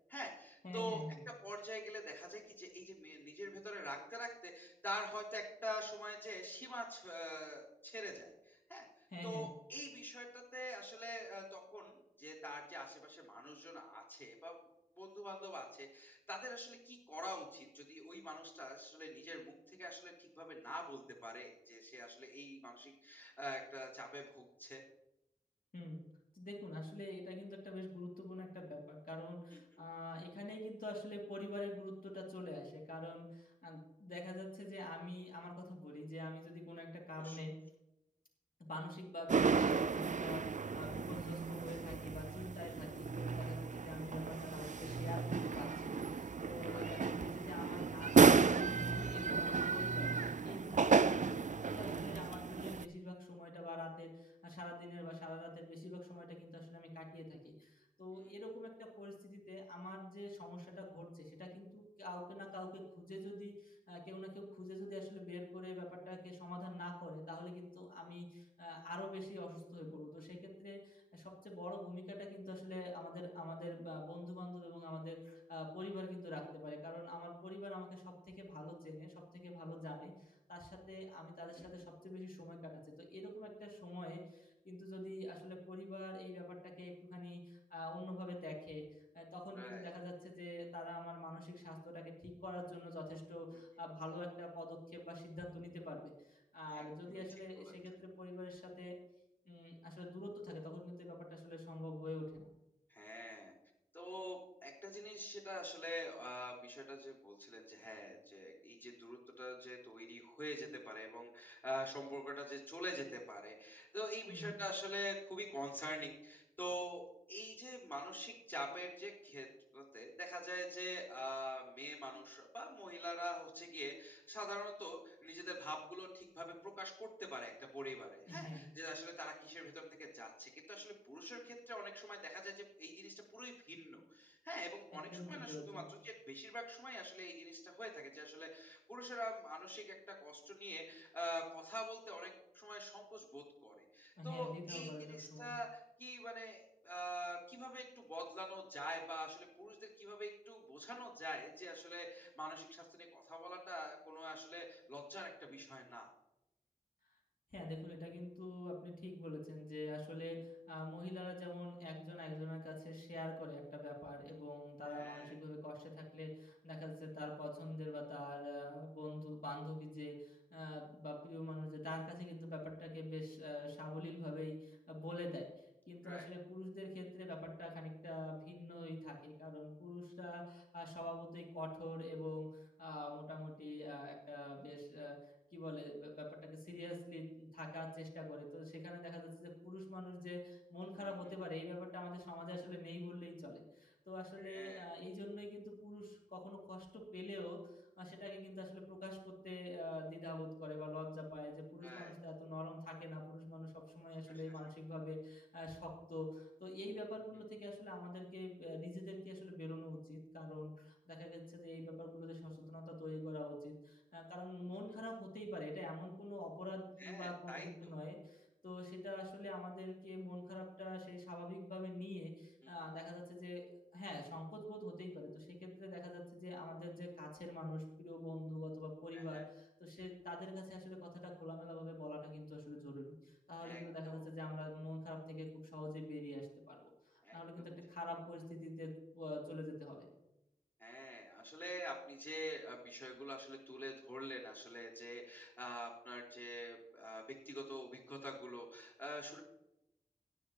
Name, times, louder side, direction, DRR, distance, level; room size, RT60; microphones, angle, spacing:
voice 1, 0.1-14.5 15.0-24.8 29.5-29.6 37.2-37.4 42.6-42.7 46.7-46.9 50.7-50.8 58.2-58.3 81.6-81.7 89.5-89.9 96.7-97.2 97.6-97.7 102.9-103.5 103.9-119.5 119.7-156.1 164.9-165.4 176.0-176.3 191.0-191.1 194.4-194.9 201.8-202.2 204.3-204.4 217.0-217.9 222.6-222.7 229.1-229.4 233.6-234.3 237.2-237.7 240.8-249.4, equal, 15° left, -1 dB, 4.2 m, -47 dB
voice 2, 0.6-1.2 9.1-9.5 25.7-26.0 26.3-37.5 38.6-98.9 99.5-102.5 114.3-114.5 128.3-128.6 134.9-135.9 144.2-145.5 157.1-157.2 157.5-240.1, left 1 dB, 85° left, -1 dB, 2.5 m, -47 dB
sound 1, 39.3-52.9, right 5 dB, 60° right, 0.4 m, -33 dB
18.5 x 9.9 x 2.9 m, 0.85 s
wide cardioid pair, 40°, 14 cm